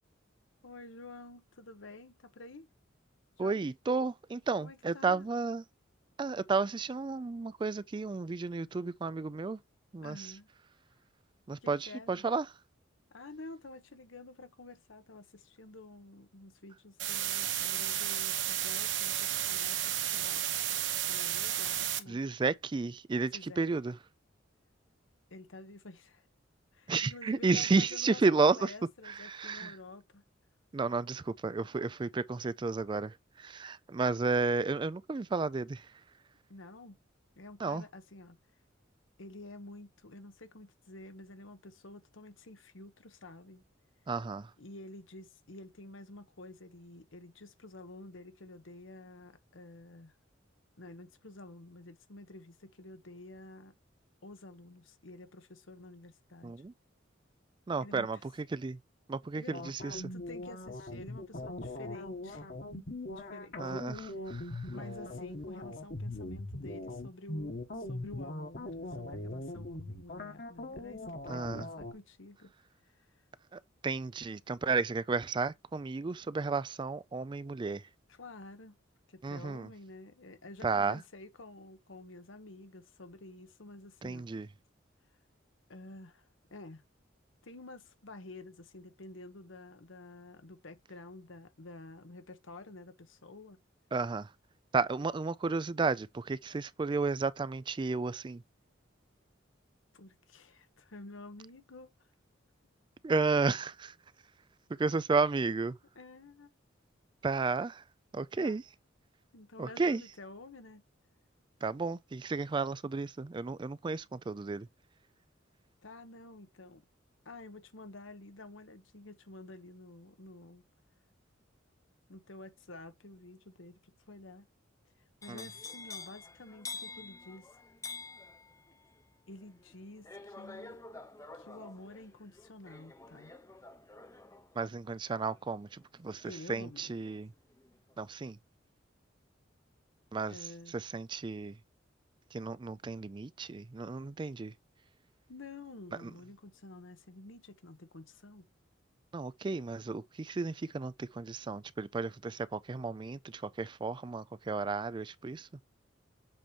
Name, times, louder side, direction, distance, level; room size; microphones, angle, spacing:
voice 1, 0.6-2.7 3.4-3.6 4.6-5.3 10.0-10.5 11.6-12.2 13.1-20.8 21.1-22.2 23.3-23.7 25.3-26.3 26.7-30.2 36.5-37.0 37.4-38.4 39.2-43.6 44.6-50.1 50.8-53.7 54.2-56.5 57.8-58.1 59.3-59.6 60.1-62.5 63.1-63.7 64.7-72.5 72.9-73.1 78.2-78.8 79.1-84.2 85.7-86.8 87.4-93.6 99.9-101.9 106.0-106.5 108.4-108.6 109.3-110.8 115.8-116.8 117.2-120.7 122.1-124.5 125.2-127.5 129.3-130.8 131.3-133.3 136.1-136.9 140.3-140.8 145.3-148.5, left 2 dB, 85° left, 1.1 m, -50 dB
voice 2, 3.4-5.6 6.2-9.6 9.9-10.4 11.5-12.5 22.1-24.0 26.9-28.7 29.0-29.8 30.7-36.0 37.6-37.8 44.1-44.5 56.4-56.7 57.7-58.8 59.1-60.0 63.6-64.7 71.3-71.7 73.5-77.9 79.2-79.7 80.6-81.0 84.0-84.5 93.9-94.3 94.7-98.4 103.0-104.0 104.7-105.8 107.2-107.8 108.1-108.6 109.6-110.0 111.6-114.7 125.3-125.5 134.6-137.3 138.0-138.4 140.1-141.6 142.3-144.5 146.0-146.1 149.1-155.5, right 4 dB, 25° right, 0.3 m, -33 dB
sound 1, 17.0-22.0, right 12 dB, 70° right, 0.9 m, -32 dB
sound 2, 59.5-71.9, left 2 dB, 50° left, 1.3 m, -41 dB
sound 3, 125.2-137.2 137.5-137.9, left 3 dB, 15° left, 0.6 m, -48 dB
7.6 x 3.0 x 5.1 m
head